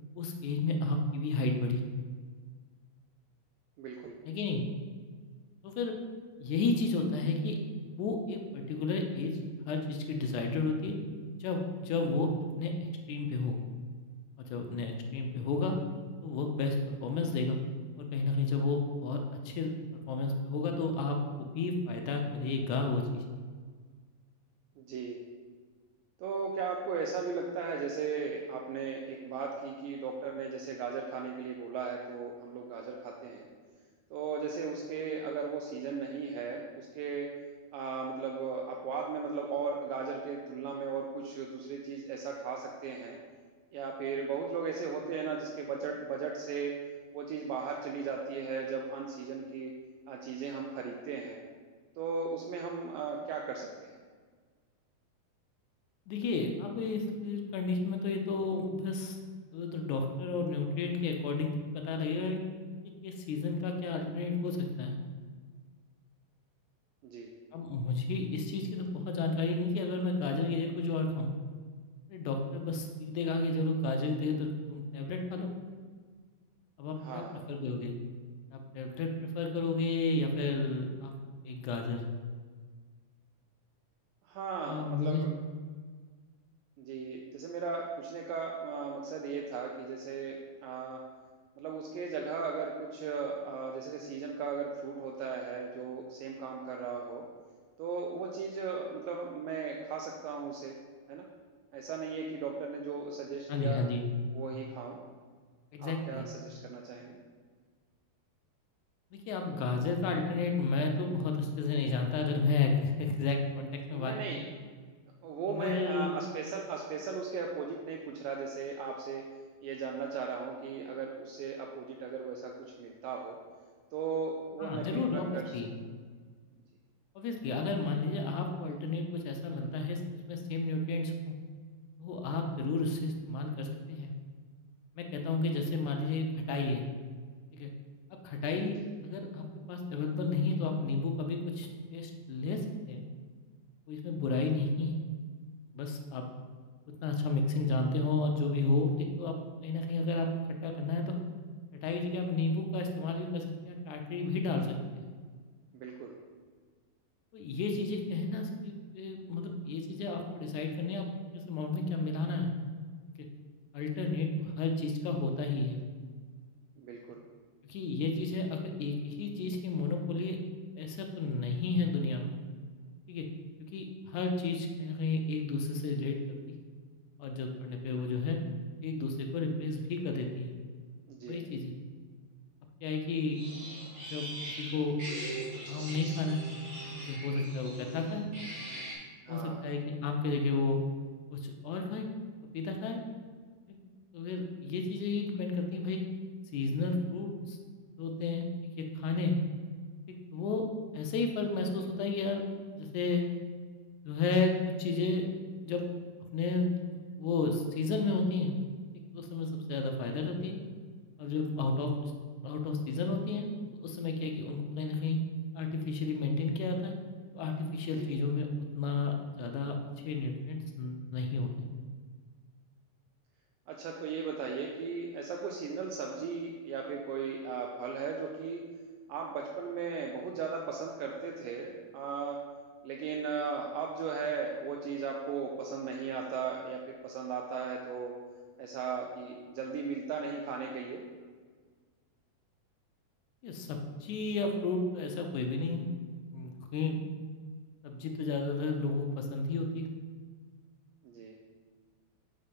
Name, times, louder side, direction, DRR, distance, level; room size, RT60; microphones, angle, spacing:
voice 1, 0.2-1.8 4.3-4.7 5.6-5.9 6.4-7.6 8.0-9.4 9.7-11.0 11.4-12.3 12.6-13.6 14.4-15.8 16.2-17.6 18.0-19.2 19.5-23.2 56.1-59.2 59.5-61.5 61.7-62.4 62.8-65.0 67.5-71.3 72.1-75.5 76.8-77.9 78.5-81.2 81.5-82.0 84.7-85.2 103.5-104.1 105.7-106.3 109.1-114.4 115.5-116.1 124.6-125.3 125.5-125.8 127.2-131.4 132.0-134.1 135.0-136.9 137.5-137.7 138.2-138.8 139.0-142.6 142.9-143.0 143.9-144.9 145.7-146.2 146.9-149.4 149.6-151.2 151.7-155.0 157.3-161.1 161.3-162.5 163.2-163.3 163.7-165.8 167.6-170.4 170.8-172.4 173.1-173.3 173.7-176.6 177.2-178.4 178.8-180.5 181.3-181.7 182.8-183.4 184.1-185.0 185.6-186.4 187.0-188.3 189.3-190.8 191.3-192.1 192.5-193.0 193.7-193.8 194.1-196.0 196.5-197.6 198.0-199.4 200.1-200.7 200.9-202.4 202.7-203.2 204.0-204.5 204.8-205.3 205.6-205.8 206.3-206.8 207.2-208.6 208.9-210.6 211.2-212.1 212.4-213.5 213.8-215.2 215.5-216.9 217.3-218.5 218.7-219.7 220.0-221.7 243.4-245.8 246.3-247.0 247.8-249.9, left 3 dB, 80° left, 4 dB, 1.7 m, -32 dB
voice 2, 3.8-4.2 24.8-25.2 26.2-33.5 34.1-37.3 37.7-43.2 43.7-46.8 47.1-49.7 50.1-51.4 52.0-54.0 67.0-67.3 77.0-77.4 84.3-85.3 86.8-91.0 91.6-97.2 97.8-100.7 101.1-101.3 101.7-103.8 104.3-105.0 105.8-107.2 113.9-114.4 115.2-119.2 119.6-122.5 122.8-123.4 123.9-125.7 138.8-138.9 155.7-156.1 166.8-167.2 181.1-181.4 189.3-189.6 217.9-218.1 223.7-228.6 229.1-232.4 232.8-238.1 238.6-241.0 251.0-251.4, right 5 dB, 80° right, 1 dB, 2.1 m, -37 dB
sound 1, 183.3-188.9, right 1 dB, 35° right, 1.1 m, -41 dB
5.5 x 5.5 x 5.1 m, 1.5 s
omnidirectional pair, 4.2 m